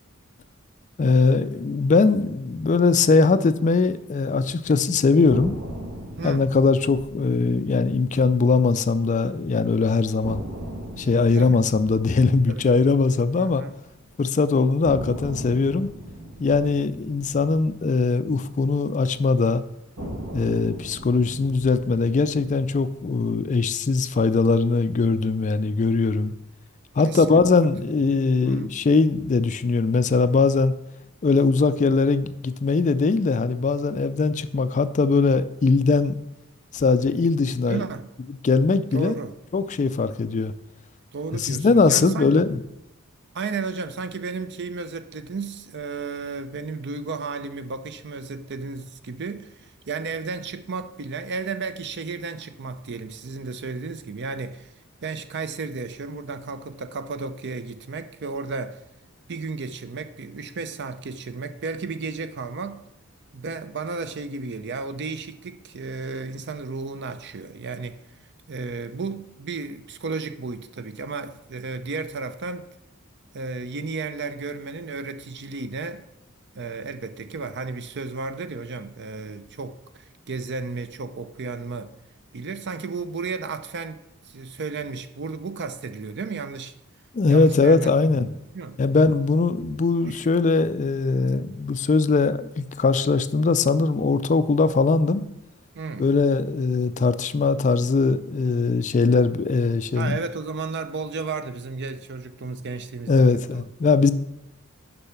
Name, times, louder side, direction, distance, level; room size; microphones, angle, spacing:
voice 1, 1.0-5.6 6.2-10.4 11.0-13.7 14.2-15.9 16.4-19.6 20.3-26.3 27.0-30.7 31.2-36.1 36.7-37.8 38.4-39.1 39.5-40.5 41.4-42.6 87.1-88.3 88.8-95.2 96.0-100.2 103.1-104.1, left 4 dB, 35° left, 0.4 m, -21 dB
sound 1, 5.3-9.4 9.7-9.8 10.2-14.3 14.8-19.2 20.0-24.3, equal, 80° right, 1.6 m, -39 dB
voice 2, 13.3-13.7 27.0-28.0 28.4-28.7 37.6-38.1 38.9-39.3 41.1-42.4 43.3-49.5 49.9-54.7 55.0-58.8 59.3-62.8 63.3-68.0 68.5-72.7 73.3-76.0 76.5-81.9 82.3-84.0 84.3-86.7 87.3-88.3 88.5-88.8 90.1-90.2 95.7-96.0 99.9-103.7, right 4 dB, 55° right, 0.6 m, -33 dB
6.8 x 5.5 x 5.7 m
head